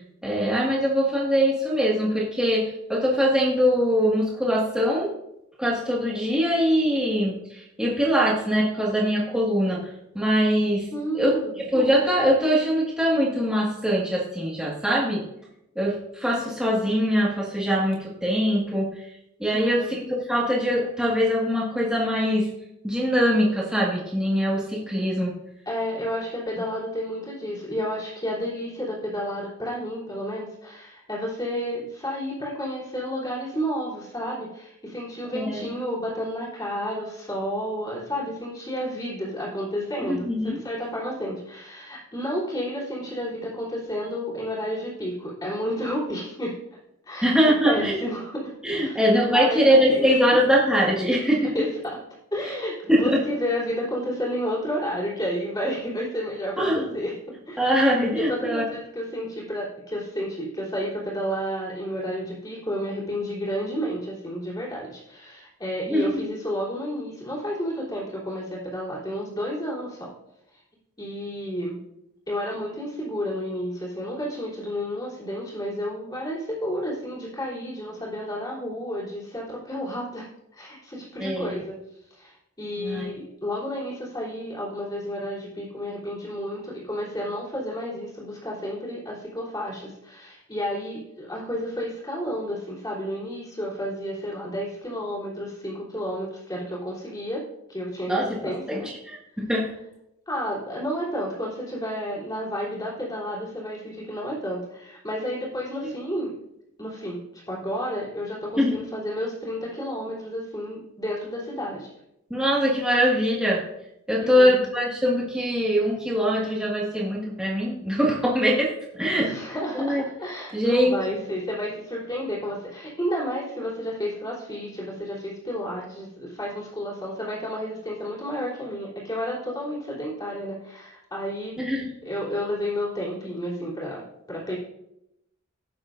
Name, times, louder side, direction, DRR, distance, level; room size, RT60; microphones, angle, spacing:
voice 1, 0.2-5.1 5.6-9.8 10.1-10.9 11.2-15.2 15.7-18.9 19.4-22.5 22.8-25.3 35.3-35.6 40.0-40.6 47.2-48.0 48.6-51.5 52.9-53.2 56.6-56.8 57.6-58.6 65.9-66.2 81.2-81.6 82.8-83.1 98.1-99.7 108.6-108.7 112.3-113.6 114.1-119.3 119.7-120.0 120.5-120.9 131.6-131.9, equal, 5° right, -5 dB, 1.8 m, -22 dB
voice 2, 10.9-11.6 19.5-19.9 25.6-46.5 47.0-49.0 49.3-50.1 51.5-52.0 52.3-57.1 57.5-57.6 58.0-70.1 71.0-71.8 72.3-80.3 80.5-81.7 82.2-97.4 97.7-98.9 100.3-106.3 106.8-111.9 114.2-114.6 119.2-131.5 132.0-134.0 134.3-134.6, equal, 20° left, -6 dB, 3.2 m, -31 dB
16.0 x 7.1 x 2.6 m, 0.83 s
head